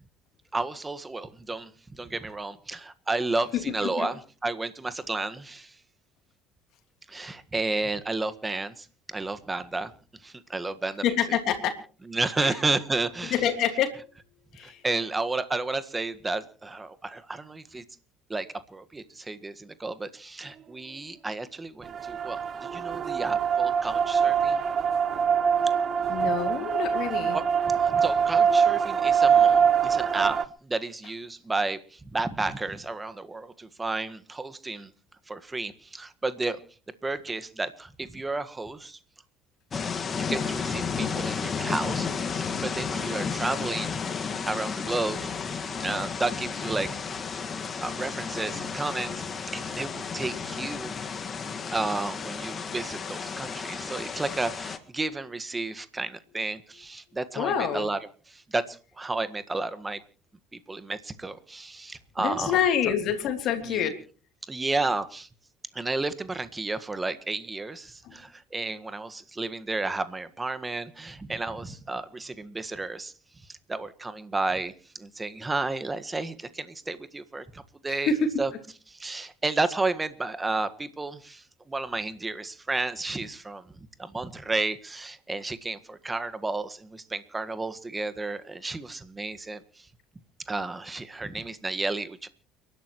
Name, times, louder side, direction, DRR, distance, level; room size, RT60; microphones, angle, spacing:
voice 1, 0.5-5.7 7.1-9.9 10.2-11.0 12.1-13.3 14.6-17.8 18.3-18.5 18.7-24.6 27.3-34.9 35.3-36.6 37.0-39.0 40.1-47.4 47.8-49.2 49.5-51.1 51.7-58.0 58.3-60.0 60.7-62.6 63.7-63.8 64.5-65.3 65.7-73.1 73.7-74.7 75.0-78.1 78.4-78.5 78.9-83.6 84.0-89.6 90.5-92.3, right 3 dB, 20° right, 12 dB, 1.6 m, -32 dB
voice 2, 3.5-4.1 11.0-11.8 12.4-12.5 13.3-13.9 14.5-14.8 26.1-27.4 57.4-57.9 62.2-64.0 68.0-68.2 77.9-78.6, left 8 dB, 60° left, 5 dB, 3.1 m, -27 dB
sound 1, 21.9-30.5, right 7 dB, 45° right, 0.9 m, -23 dB
sound 2, 39.7-54.8, left 6 dB, 40° left, 1.8 m, -32 dB
30.0 x 12.0 x 3.1 m, 0.39 s
hypercardioid pair, 60°, 0 cm